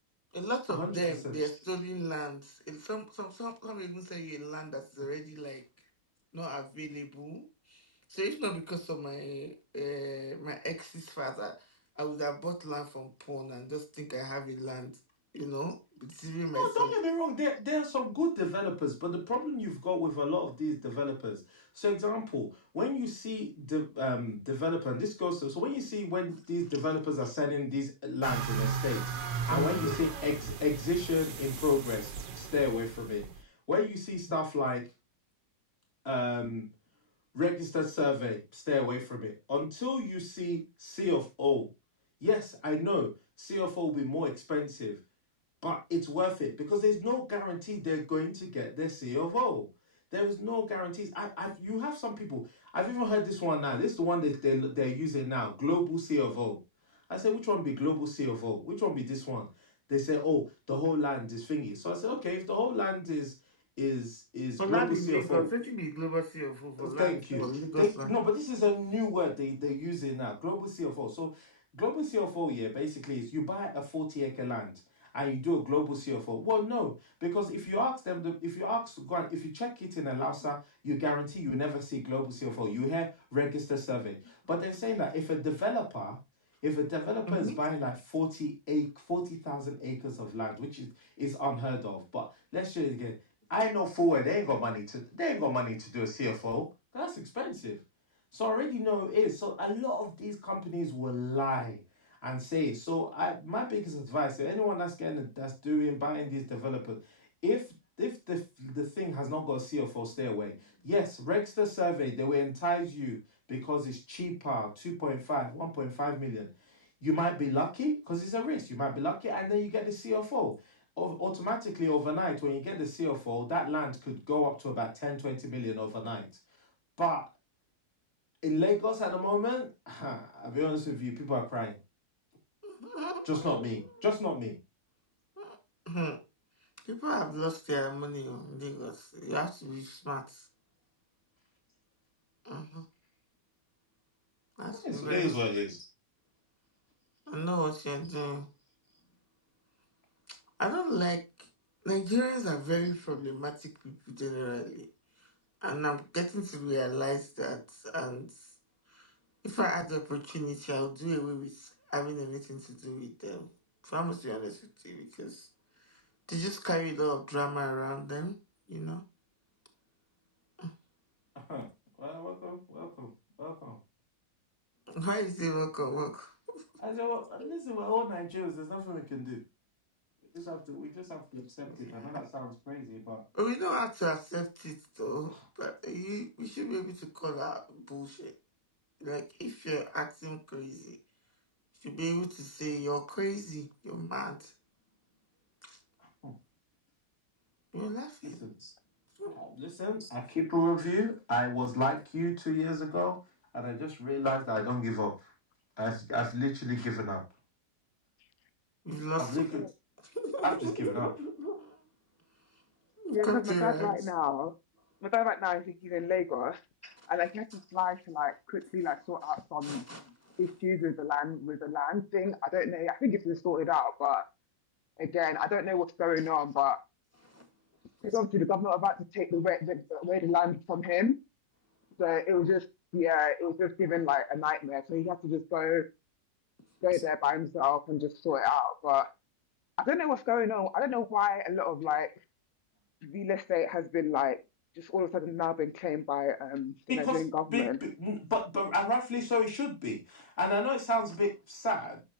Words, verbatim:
A lot of them, they're one hundred percent. stolen lands. And some, some, some, some even sell you a land that's already like not available. So if not because of my uh, my ex's father, I would have bought land from pawn and just think I have a land, you know, deceiving No, don't myself. get me wrong. There, there are some good developers, but the problem you've got with a lot of these developers. So, example, when you see the um, developer, and this goes to, so when you see when these developers are selling these lands in estates, and when you see ex- excision in progress, stay away from it. When you see stuff like um, registered survey, stay away from it. Until you see C of O, yes, I know C of O will be more expensive, but it's worth it because there's no guarantee they're going to get their C of O. There is no guarantees. I, I've, you have some people, I've even heard this one now. This is the one that they're, they're using now, global C of O. I said, which one be global C of O? Which one be this one? They say, oh, the whole land is thingy. So I said, okay, if the whole land is is is so global C of O. Global C of O for Thank you. They, no, but this is a new word they, they're using now, global C of O. So global C of O, yeah, basically is you buy a forty acre land and you do a global C of O. Well, no, because if you ask them, the, if you ask, if you check it in a Lausa, you guarantee you never see global C of O. You hear register survey. But they're saying that if a developer, if a developer mm-hmm. is buying like forty thousand acres of land, which is, is unheard of, but let's show it again. I know full well they ain't got money to they ain't got money to do a C F O. That's expensive. So I already know it is. So a lot of these companies will lie and say it. So I my biggest advice to anyone that's getting that's doing buying these developers, if if the the thing has not got a C F O, stay away. Yes, register survey, they will entice you because it's cheaper, two point five, one point five million. You might be lucky because it's a risk. You might be lucky and then you get the C F O. Automatically overnight, when you get the C F O, that land could go up to about ten, twenty million overnight. But in Lagos at the moment, I'll be honest with you, people are crying. Just not me. Just not me. People have lost their money on Lagos. You have to be smart. Mm-hmm. That's yes, it is what it is. I know what you're doing. I don't like Nigerians are very problematic people generally, and I'm getting to realize that. And if I had the opportunity, I'll do away with having anything to do with them. So I must be honest with you, because they just carry a lot of drama around them, you know. Uh-huh. Well, welcome, welcome, welcome. Why is it welcome, welcome? I said, well, listen, we're all Nigerians. There's nothing we can do. We just have to, we just have to accept it. I know that sounds crazy, but we don't have to accept it though. But you, we should be able to call that bullshit. Like if you're acting crazy, you should be able to say you're crazy, you're mad. Hmm. You're laughing. Listen, listen, I keep a review. I was like you two years ago, and I just realized that I don't give up. I've, I've literally given up. You've lost I've, literally, I've just given up. Yeah, because my dad right now, my dad right now, I think he's in Lagos, and like he has to fly to like quickly like sort out some issues with the land with the land thing. I don't know. I think it's been sorted out, but again, I don't know what's going on. But because obviously the government are about to take the away the, away the land from him, so it was just yeah, it was just given like a nightmare. So he had to just go go there by himself and just sort it out. But I don't know what's going on. I don't know why a lot of like real estate has been like just all of a sudden now been claimed by um, the Nigerian government. Be, be, but but and rightfully so it should be. And I know it sounds a bit sad,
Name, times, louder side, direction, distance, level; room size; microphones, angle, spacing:
voice 1, 0.3-5.6 6.3-7.5 7.7-7.8 8.1-11.6 12.0-14.9 15.3-16.9 29.5-29.9 64.6-68.1 87.3-87.6 132.6-133.6 135.4-135.6 135.9-136.2 136.9-140.4 142.4-142.9 144.6-145.3 147.3-148.5 150.3-151.2 151.8-154.9 155.6-158.3 158.9-159.1 159.4-163.5 163.8-165.5 166.3-168.4 168.7-169.0 170.6-170.7 174.9-177.0 177.4-177.5 181.7-182.2 183.3-188.3 189.0-191.0 191.8-194.5 195.6-195.8 197.7-198.7 199.2-199.3 200.0-200.1 208.8-209.5 210.1-211.8 213.0-214.0 219.6-220.0 227.3-227.4, equal, 10° left, 1.7 m, -35 dB
voice 2, 16.5-22.5 22.7-33.2 33.7-34.8 36.0-36.7 37.3-41.7 42.2-43.1 43.4-45.0 45.6-49.7 50.1-52.4 52.7-56.6 57.1-59.5 59.9-63.3 63.8-65.4 66.8-67.4 67.8-74.7 75.1-76.9 77.2-80.6 80.8-86.2 86.6-90.9 91.2-92.3 92.5-93.1 93.5-96.7 96.9-97.8 98.3-101.8 102.2-107.0 107.4-107.6 108.0-110.5 110.8-113.2 113.5-116.5 117.0-120.5 121.0-126.3 127.0-127.3 128.4-131.8 133.2-134.6 144.7-145.8 171.5-171.7 172.0-173.1 173.4-173.8 176.8-179.4 180.3-183.2 196.2-196.3 198.4-198.5 199.3-203.1 203.5-205.1 205.8-207.2 209.2-209.6 210.4-211.1 246.9-247.2 247.5-247.6 248.0-252.0, left 2 dB, 35° left, 3.3 m, -31 dB
sound 1, 28.2-33.4, right 7 dB, 80° right, 1.7 m, -37 dB
voice 3, 213.1-214.5 215.0-216.6 217.1-219.8 220.4-224.2 225.0-226.8 228.0-231.1 232.0-232.7 232.9-235.8 236.8-239.1 239.8-242.1 243.0-244.4 244.8-247.8, left 10 dB, 65° left, 0.9 m, -30 dB
10.5 x 6.7 x 2.9 m
omnidirectional pair, 1.9 m